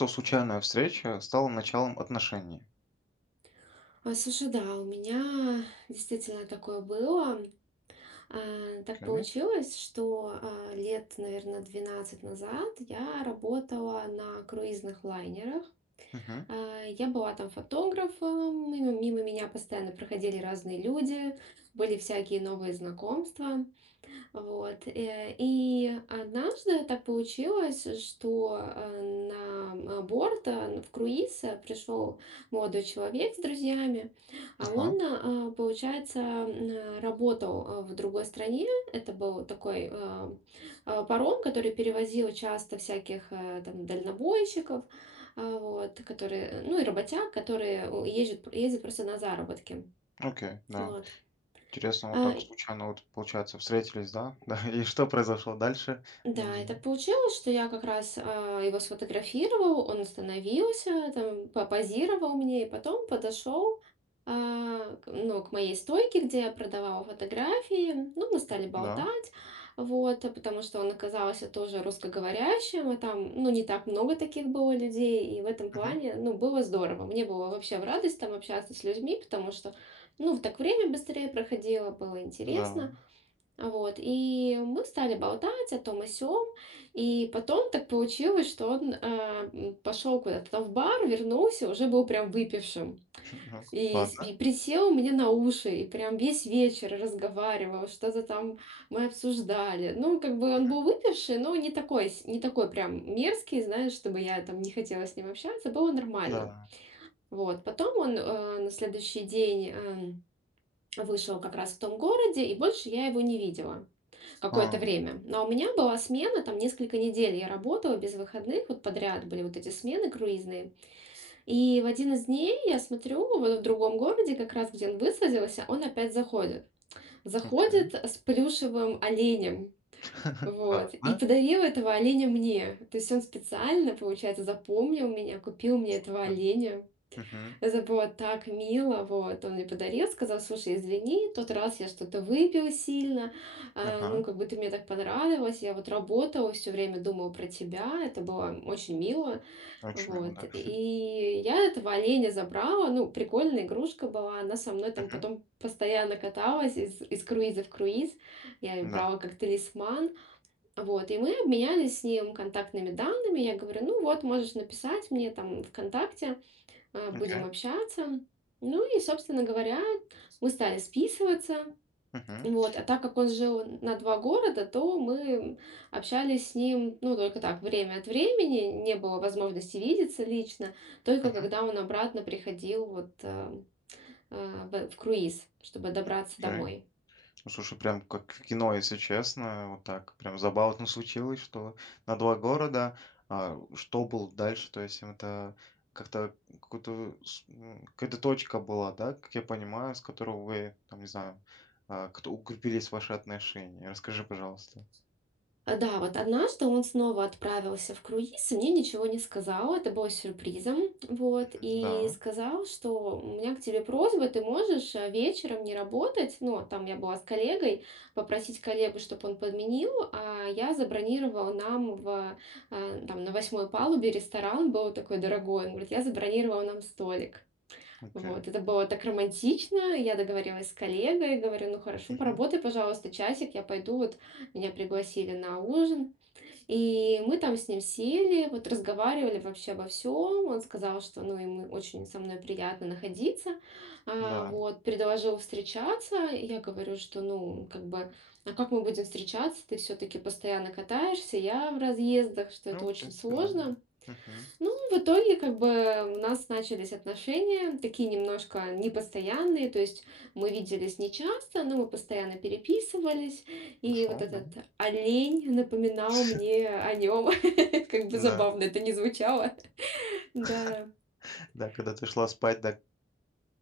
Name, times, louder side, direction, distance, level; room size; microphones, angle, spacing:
voice 1, 0.0-2.6 9.0-9.3 16.1-16.5 34.6-35.0 50.2-51.2 51.7-52.3 52.6-56.8 68.8-69.1 75.7-76.0 82.4-83.0 93.2-93.6 93.9-94.3 106.2-106.7 114.5-114.8 127.4-127.9 130.0-131.2 136.3-136.4 137.2-137.6 143.8-144.2 149.8-150.7 155.0-155.3 158.8-159.1 167.1-167.4 172.1-172.8 181.3-181.5 186.4-186.7 187.1-196.3 196.7-204.7 211.6-212.2 228.0-228.3 232.1-232.4 244.2-244.6 252.7-253.6 254.1-254.5 263.9-264.5 266.1-266.4 268.1-268.4 270.4-270.7 271.2-272.8, left 2 dB, 20° left, 0.4 m, -35 dB
voice 2, 3.7-7.5 7.9-15.7 16.1-23.7 24.1-49.9 50.8-51.0 52.1-52.4 56.2-63.8 64.3-82.9 83.6-106.5 106.9-110.2 111.0-113.8 114.1-126.6 127.0-130.0 130.4-136.9 137.1-160.3 160.8-166.4 166.7-168.2 168.6-171.7 172.4-183.6 183.9-185.4 185.7-186.8 205.7-227.3 227.7-236.1 236.4-253.8 254.0-264.4 264.8-269.5 269.8-270.9, right 2 dB, 35° right, 1.2 m, -31 dB
4.3 x 4.3 x 2.3 m
head